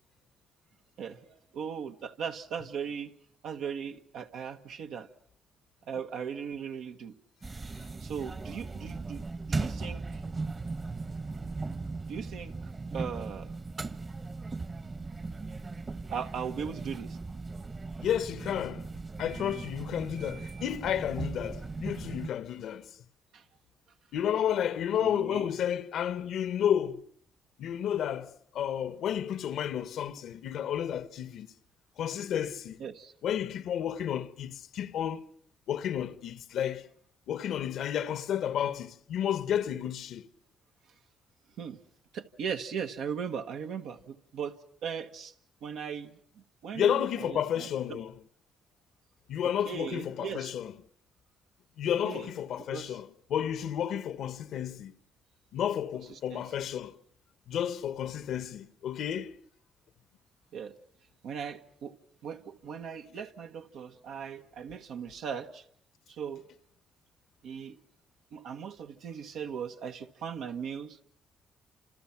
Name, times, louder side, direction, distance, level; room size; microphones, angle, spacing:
voice 1, 1.0-3.1 3.4-5.1 5.9-7.1 8.0-10.2 12.1-13.6 16.1-17.2 23.3-23.4 25.0-25.5 32.8-33.1 41.6-41.8 42.1-44.6 44.8-45.3 45.6-46.2 46.6-48.0 49.7-50.5 52.0-52.3 52.7-53.0 56.1-56.4 60.5-60.7 61.2-61.9 62.2-65.6 66.1-66.4 67.4-67.8 68.3-71.0, right 7 dB, 80° right, 1.4 m, -38 dB
sound 1, 7.4-22.3, right 3 dB, 30° right, 1.3 m, -38 dB
voice 2, 18.0-18.9 19.2-23.0 24.1-27.0 27.6-31.5 32.0-32.8 33.2-35.3 35.7-36.9 37.3-40.3 46.7-48.1 49.3-50.7 51.8-54.9 55.5-57.0 57.5-59.4, left 9 dB, 75° left, 1.1 m, -31 dB
30.0 x 27.5 x 5.9 m
cardioid pair, 90°, 0 cm